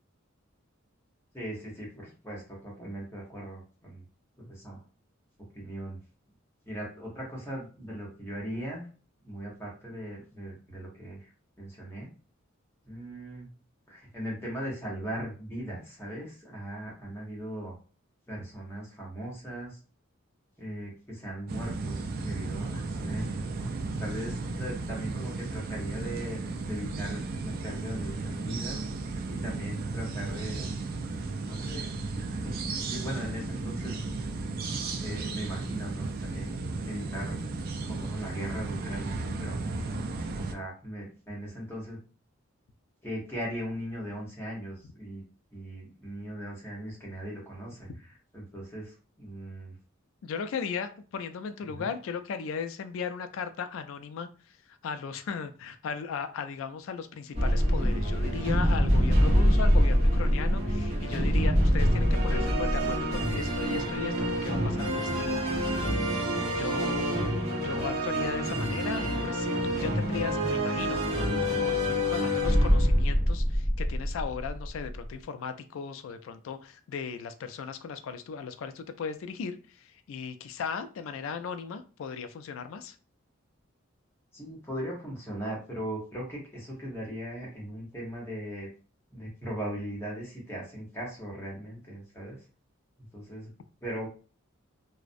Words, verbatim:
Sí, sí, sí, por supuesto, totalmente de acuerdo con pues, esa opinión. Mira, otra cosa de lo que yo haría, muy aparte de, de- de lo que mencioné, mm, en el tema de salvar vidas, ¿sabes? Ha- han habido personas famosas eh, que se han muerto debido a accidentes, ¿no? Tal vez eh, también como que trataría de, de evitar la pérdida de esas vidas y también tratar de, no sé, y bueno, en ese entonces eh, me imagino, ¿no? También evitar como la guerra de Ucrania, ¿no? Pero, o sea, me- en ese entonces, ¿qué, qué haría un niño de once años? Y, y un niño de once años que nadie lo conoce. Entonces, mm, Yo lo que haría, poniéndome en tu ujú, lugar, yo lo que haría es enviar una carta anónima a los, al- a, a, digamos, a los principales poderes. Yo diría al gobierno ruso, al gobierno ucraniano, y yo diría, ustedes tienen que ponerse de acuerdo con esto y esto y esto, porque va a pasar esto y esto y esto. Yo, yo actuaría de esa manera y pues si tú ya tendrías, me imagino, como estuvimos hablando de los conocimientos que tienes ahora, no sé, de pronto informáticos o de pronto de las personas con las cuales tú, a las cuales tú te puedes dirigir y quizá de manera anónima podría funcionar más. sí, podría funcionar, pero creo que eso quedaría en un tema de, de probabilidades si te hacen caso realmente, ¿sabes? Entonces, pero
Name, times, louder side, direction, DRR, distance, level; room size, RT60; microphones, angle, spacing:
voice 1, 1.3-4.0 4.4-4.8 5.5-6.0 6.6-8.9 9.2-11.3 11.6-12.1 12.8-13.5 13.9-17.7 18.3-19.8 20.6-28.9 29.3-30.7 31.4-31.9 32.4-34.0 35.0-36.5 36.8-37.4 37.7-40.0 40.3-42.0 43.0-45.2 45.5-49.8 51.8-51.9 84.3-88.7 89.1-92.4 93.1-93.5 93.8-94.1, right 1 dB, 10° left, -3 dB, 0.8 m, -39 dB
sound 1, 21.5-40.5, right 3 dB, 45° right, 0.3 m, -34 dB
voice 2, 50.2-54.3 54.7-65.6 66.5-67.2 67.6-79.6 80.1-83.0, left 6 dB, 75° left, 9 dB, 0.3 m, -37 dB
sound 2, 57.3-75.0, equal, 30° right, 0.9 m, -26 dB
2.4 x 2.0 x 2.5 m, 0.37 s
head